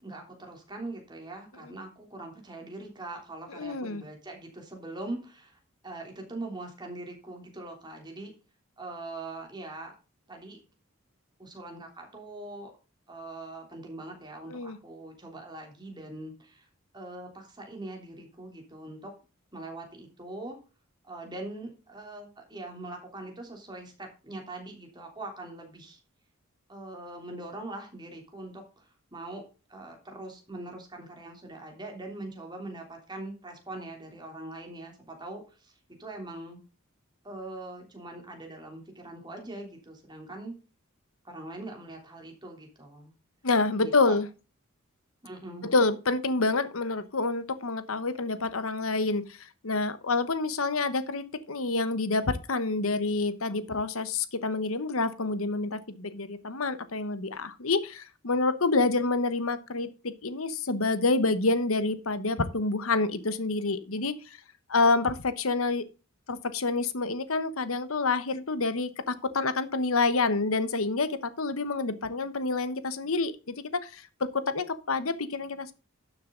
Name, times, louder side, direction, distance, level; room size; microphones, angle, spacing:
voice 1, 0.0-8.3 8.8-9.9 10.3-10.6 11.4-12.7 13.1-16.7 16.9-19.1 19.5-20.6 21.0-26.0 26.7-29.4 29.7-36.6 37.2-40.5 41.2-43.1 43.7-44.1 45.2-45.8, right 2 dB, 20° right, 3.3 m, -42 dB
voice 2, 3.6-4.0 14.5-14.8 43.4-44.3 45.6-64.1 64.7-65.9 66.3-74.0 74.3-75.7, left 3 dB, 80° left, 1.1 m, -28 dB
12.5 x 7.1 x 3.9 m
head